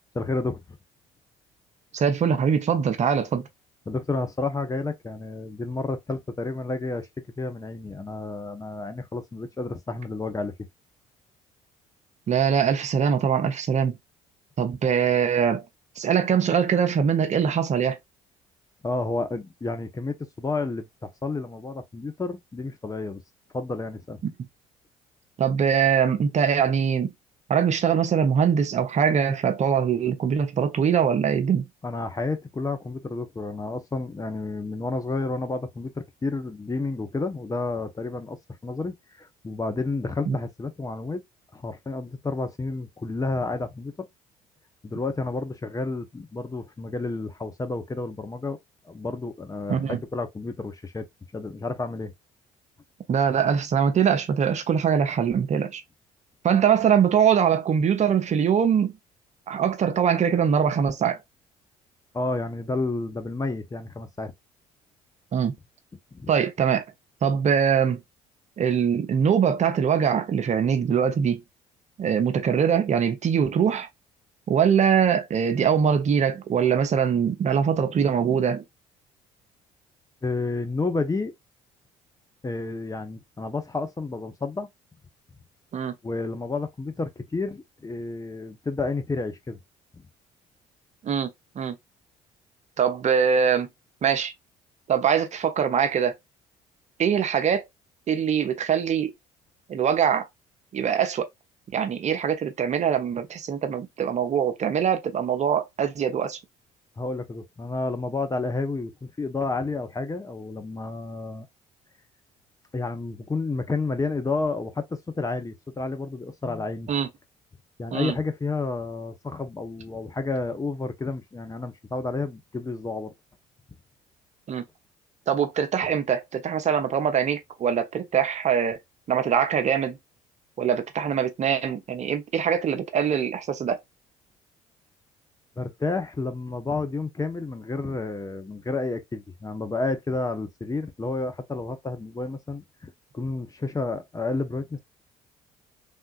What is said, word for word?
مساء الخير يا دكتور. مساء الفل يا حبيبي، اتفضل تعالى اتفضل. يا دكتور انا الصراحه جاي لك، يعني دي المره الثالثه تقريبا اللي اجي اشتكي فيها من عيني. انا انا عيني خلاص ما بقتش قادر استحمل الوجع اللي فيها. لا لا، الف سلامه، طبعا الف سلامه. طب آه، اسالك كام سؤال كده افهم منك ايه اللي حصل يعني. اه هو يعني كميه الصداع اللي بتحصل لي لما بقعد على الكمبيوتر دي مش طبيعيه، بس اتفضل يعني اسال. طب آه، انت يعني حضرتك بتشتغل مثلا مهندس او حاجه فبتقعد على الكمبيوتر فترات طويله ولا ايه الدنيا؟ انا حياتي كلها على الكمبيوتر يا دكتور. انا اصلا يعني من وانا صغير وانا بقعد على الكمبيوتر كتير جيمنج وكده، وده تقريبا اثر في نظري. وبعدين دخلت حاسبات ومعلومات، حرفيا قضيت اربع سنين كلها قاعد على الكمبيوتر. دلوقتي انا برضو شغال برضو في مجال الحوسبه وكده والبرمجه. برضو انا مم. حياتي كلها على الكمبيوتر والشاشات، مش قادر مش عارف اعمل ايه. لا لا، الف سلامه، ما تقلقش ما تقلقش، كل حاجه لها حل، ما تقلقش. فانت مثلا بتقعد على الكمبيوتر في اليوم اكتر طبعا كده كده من اربع خمس ساعات. اه يعني ده ال... ده بالميت يعني خمس ساعات. مم. طيب تمام. طب آه، ال- النوبه بتاعت الوجع اللي في عينيك دلوقتي دي آه، متكرره يعني بتيجي وتروح، ولا آه، دي أول مرة تجيلك، ولا مثلا بقالها فترة طويلة موجودة؟ آه، النوبه دي، آه، يعني انا بصحى اصلا ببقى مصدع، مم. ولما بقعد على الكمبيوتر كتير آه، بتبدا عيني ترعش كده. مم. مم. طب آه، ماشي. طب عايزك تفكر معايا كده، ايه الحاجات اللي بتخلي الوجع يبقى أسوأ؟ يعني ايه الحاجات اللي بتعملها لما بتحس ان انت لما بتبقى موجوع وبتعملها بتبقى الموضوع ازيد واسوأ؟ هقول لك يا دكتور، انا لما بقعد على القهاوي ويكون في اضاءه عاليه او حاجه، او لما يعني بيكون المكان مليان اضاءه، او حتى الصوت العالي الصوت العالي برضو بيأثر على عيني. مم. يعني اي مم. حاجه فيها صخب او او حاجه اوفر كده، مش يعني انا مش متعود عليها، بتجيب لي صداع برضه. مم. طب وبترتاح امتى؟ بترتاح مثلا لما تغمض عينيك، ولا بترتاح آه، لما تدعكها جامد، ولا بترتاح لما بتنام؟ يعني ايه إيه الحاجات اللي بتقلل الاحساس ده؟ برتاح لما بقعد يوم كامل من غير من غير اي اكتيفيتي، يعني ببقى قاعد كده على السرير، اللي هو حتى لو هفتح الموبايل مثلا تكون الشاشه اقل برايتنس،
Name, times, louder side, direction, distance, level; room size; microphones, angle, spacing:
voice 1, 0.1-0.6 3.9-7.1 7.4-10.5 18.8-23.2 23.5-24.2 31.8-38.4 38.6-41.2 41.5-44.1 44.8-48.6 48.8-51.0 51.3-52.1 62.1-64.3 66.1-66.3 80.2-81.3 82.4-84.7 86.0-89.6 107.0-111.5 112.7-116.9 117.8-123.1 135.6-144.8, left 3 dB, 20° left, 0.8 m, -30 dB
voice 2, 1.9-3.4 12.3-14.0 14.6-15.6 16.0-18.0 25.4-27.1 27.5-31.6 40.3-40.4 49.7-50.0 53.1-55.8 56.4-58.9 59.5-61.2 65.3-65.5 66.3-66.8 67.2-68.0 68.6-71.4 72.0-73.9 74.5-78.6 85.7-85.9 91.0-91.3 91.6-91.7 92.8-93.7 94.0-94.3 94.9-96.1 97.0-97.7 98.1-99.1 99.7-100.3 100.7-101.3 101.7-106.4 116.9-117.1 117.9-118.1 124.5-124.6 125.3-128.8 129.1-130.0 130.6-133.8, right 7 dB, 45° right, 0.8 m, -22 dB
3.4 x 2.7 x 2.4 m
hypercardioid pair, 55°, 17 cm